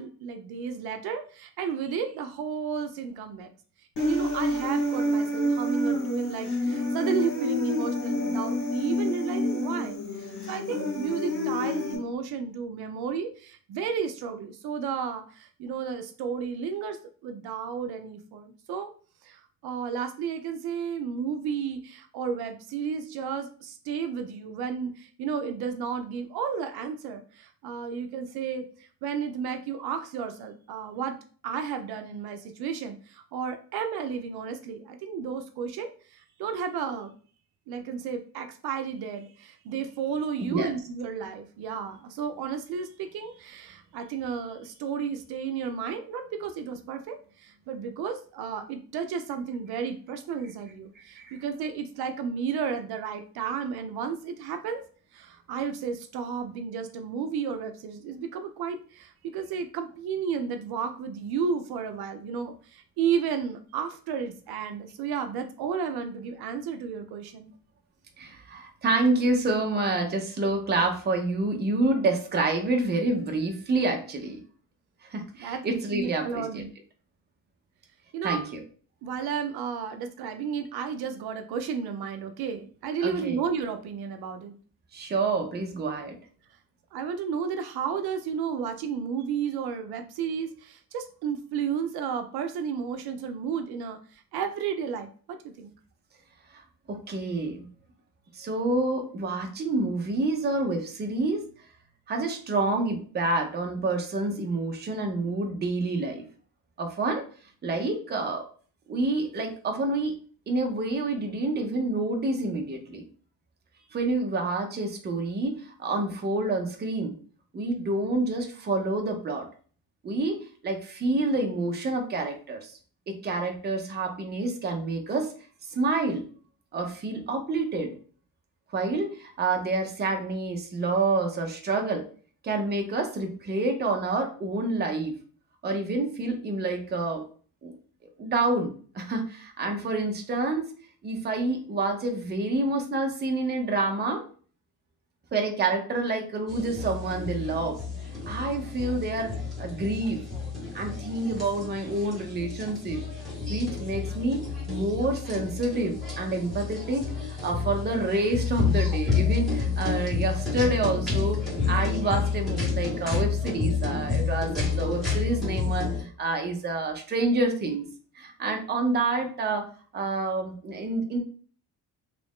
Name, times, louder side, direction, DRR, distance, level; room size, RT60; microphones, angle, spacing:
voice 1, 0.0-3.5 4.0-18.9 19.2-31.2 31.4-37.1 37.7-54.8 55.1-67.5 75.4-76.7 78.1-78.4 79.0-84.6 86.9-95.7, right 6 dB, 70° right, 7 dB, 0.5 m, -33 dB
Human voice, 4.0-11.9, left 1 dB, 60° left, 1.6 m, -28 dB
voice 2, 68.2-74.4 75.0-76.6 78.2-78.4 83.0-83.4 84.9-86.2 96.5-97.7 98.3-101.4 102.1-106.2 106.8-107.2 107.6-108.5 108.9-110.2 110.5-113.0 113.9-117.1 117.5-119.5 120.0-122.8 123.1-125.3 125.7-126.2 126.7-127.9 128.7-132.0 132.4-135.1 135.6-137.2 137.6-137.7 138.2-140.7 141.0-144.2 145.3-147.8 148.3-149.3 149.6-150.2 150.7-153.0 153.5-154.4 154.7-167.9 168.1-171.2, right 2 dB, 25° right, 3 dB, 0.6 m, -28 dB
sound 1, 146.5-166.0, left 5 dB, ahead, 1.6 m, -30 dB
3.1 x 2.5 x 3.5 m, 0.42 s
cardioid pair, 140°, 40 cm